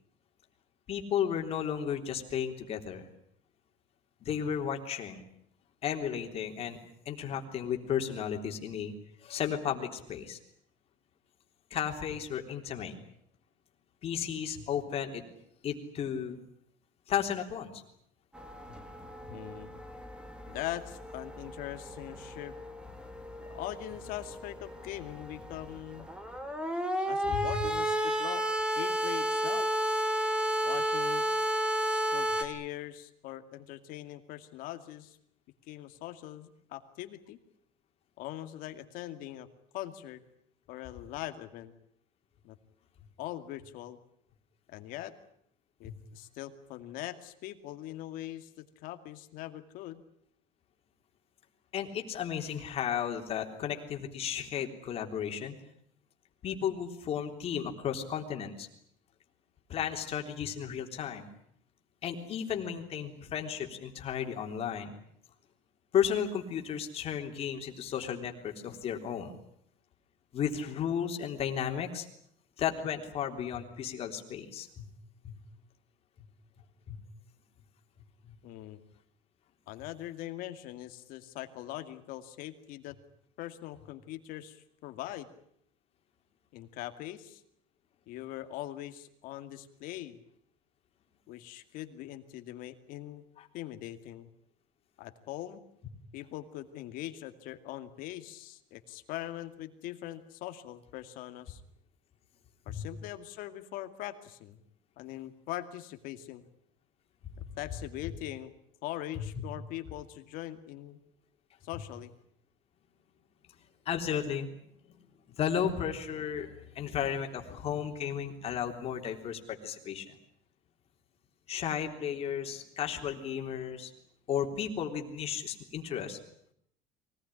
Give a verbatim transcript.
People were no longer just playing together, they were watching, emulating, and interacting with personalities in a semi public space. Cafes were intimate, P Cs opened it, it to thousand at once. Mm, that's an interesting shift. The audience aspect of gaming become as important as the clock gameplay itself. Watching skilled players or entertaining personalities became a social activity, almost like attending a concert or a live event, but all virtual, and yet it still connects people in a ways that copies never could. And it's amazing how that connectivity shaped collaboration. People would form teams across continents, plan strategies in real time, and even maintain friendships entirely online. Personal computers turn games into social networks of their own, with rules and dynamics that went far beyond physical space. Hmm. Another dimension is the psychological safety that personal computers provide. In cafes, you were always on display, which could be intimidate- intimidating. At home, people could engage at their own pace, experiment with different social personas, or simply observe before practicing. And in participating, the flexibility encourage more people to join in socially. Absolutely. The low pressure environment of home gaming allowed more diverse participation. Shy players, casual gamers, or people with niche interests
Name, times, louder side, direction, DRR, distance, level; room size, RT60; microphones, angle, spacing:
voice 1, 0.9-3.1 4.2-5.2 5.8-6.8 7.1-8.9 9.2-10.4 11.7-13.0 14.0-15.2 15.6-16.4 17.1-17.8 27.3-27.4 45.8-45.9 51.7-55.6 56.4-58.7 59.7-61.3 62.0-64.9 65.9-69.3 70.3-72.1 72.6-74.7 76.9-77.0 78.2-78.3 93.4-93.5 102.7-102.9 113.9-114.5 115.4-116.5 116.8-120.2 121.5-123.9 124.3-126.2, left 8 dB, 40° left, 3 dB, 3.6 m, -34 dB
sound 1, 18.3-32.4, right 1 dB, 5° right, 2.3 m, -33 dB
voice 2, 19.3-19.7 20.5-22.5 23.5-26.1 27.1-28.4 28.8-29.7 30.6-31.4 31.9-35.2 35.7-37.4 38.2-39.5 39.7-40.2 40.7-41.7 42.4-42.6 43.2-44.0 44.7-45.1 45.8-50.0 78.4-78.8 79.7-82.9 83.4-85.3 86.5-87.4 88.1-90.2 91.3-93.2 93.5-94.3 95.0-95.6 96.1-101.6 102.7-104.6 105.0-106.5 107.6-108.5 108.8-111.0 111.6-112.1, left 14 dB, 65° left, 8 dB, 2.3 m, -42 dB
24.0 x 19.0 x 10.0 m, 0.71 s
cardioid pair, 155°, 16 cm